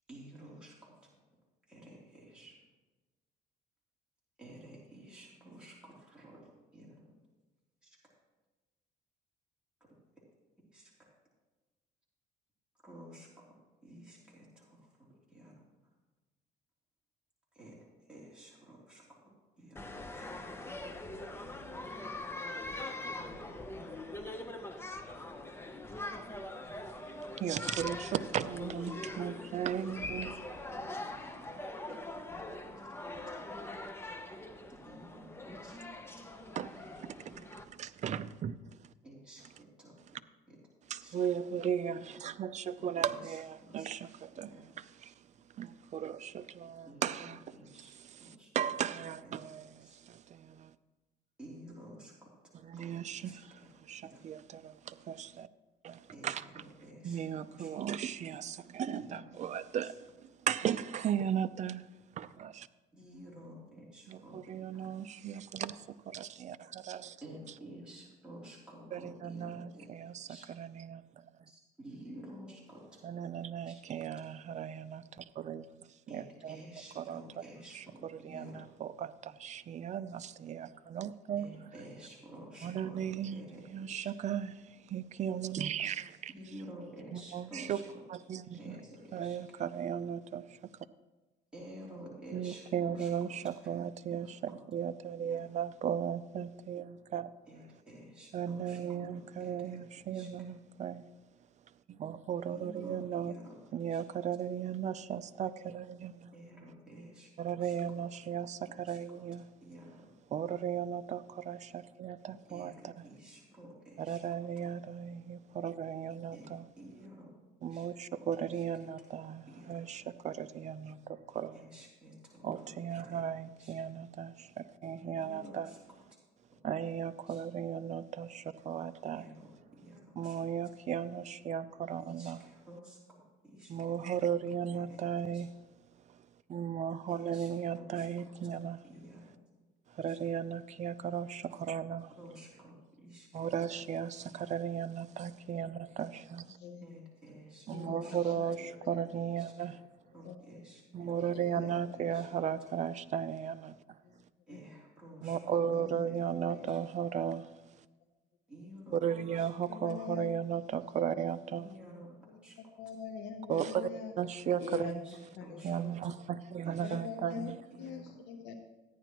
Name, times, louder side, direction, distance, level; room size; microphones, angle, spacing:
voice 1, 0.1-0.9 1.7-2.5 4.4-6.4 6.7-7.0 7.8-8.0 10.7-10.9 12.8-13.3 13.8-14.8 15.3-15.5 17.5-17.8 18.1-19.2 19.6-20.3 23.1-24.1 26.6-26.8 28.9-29.0 30.7-31.5 32.3-32.8 34.8-35.8 39.0-39.9 40.5-40.6 41.0-41.1 43.0-43.1 43.6-43.9 44.4-44.6 46.9-47.0 47.5-47.9 48.2-48.5 49.8-50.0 51.4-52.3 52.8-52.9 53.2-53.4 54.0-54.2 56.1-56.3 56.5-57.2 57.5-57.7 58.9-59.4 62.9-64.4 64.7-64.9 67.2-69.9 70.3-70.5 71.5-73.0 73.7-73.8 76.1-78.6 81.4-83.6 83.9-84.1 86.3-87.8 88.5-89.4 91.5-93.1 93.4-93.5 94.1-94.6 95.2-95.4 97.5-99.8 100.1-100.3 102.5-103.5 103.9-104.0 106.3-107.7 108.3-108.4 108.9-109.0 109.6-110.1 112.5-112.8 113.0-114.2 116.3-116.5 116.8-117.3 117.7-117.9 118.1-118.2 119.5-119.8 121.5-123.2 123.6-123.7 125.0-125.8 127.3-127.4 129.1-129.5 129.7-130.4 132.0-133.0 133.4-133.7 134.9-135.0 135.3-135.4 137.1-137.5 137.8-138.1 138.8-139.2 140.1-140.2 142.2-143.5 144.3-144.5 146.8-148.1 149.4-149.5 150.1-151.3 151.9-152.3 154.5-156.8 158.5-159.0 159.4-159.5 161.6-162.6 164.8-165.7 166.6-166.9 167.7-168.0, right 1 dB, 5° right, 3.1 m, -51 dB
sound 1, 19.8-37.6, left 2 dB, 15° left, 0.8 m, -43 dB
voice 2, 27.4-31.1 31.9-32.0 36.5-36.7 37.0-38.8 39.4-39.5 40.9-45.1 45.6-50.7 52.6-55.5 55.8-56.7 57.0-61.8 62.2-62.7 64.1-67.2 67.5-67.6 68.9-71.2 73.0-76.6 76.9-77.5 77.7-81.7 82.6-84.6 84.9-86.5 87.1-87.8 88.1-88.8 89.1-90.6 92.3-97.3 98.3-101.1 101.9-103.4 103.7-106.3 107.4-109.5 110.3-113.1 114.0-116.7 117.6-121.6 122.4-125.7 126.6-129.3 130.2-132.5 133.7-135.5 136.5-138.8 139.9-142.1 143.3-146.6 147.7-149.8 150.9-154.0 155.2-157.5 158.9-161.8 163.5-163.9 164.2-165.0 165.6-167.6, right 9 dB, 45° right, 0.5 m, -36 dB
voice 3, 146.5-146.9 147.7-149.0 150.2-150.4 151.3-152.4 154.5-154.6 155.4-156.7 159.7-160.3 160.6-160.7 161.0-161.2 162.2-164.1 164.6-165.0 165.3-166.1 166.8-167.5 167.8-168.5, left 6 dB, 85° left, 0.9 m, -44 dB
14.0 x 10.0 x 3.0 m
cardioid pair, 110°, 17 cm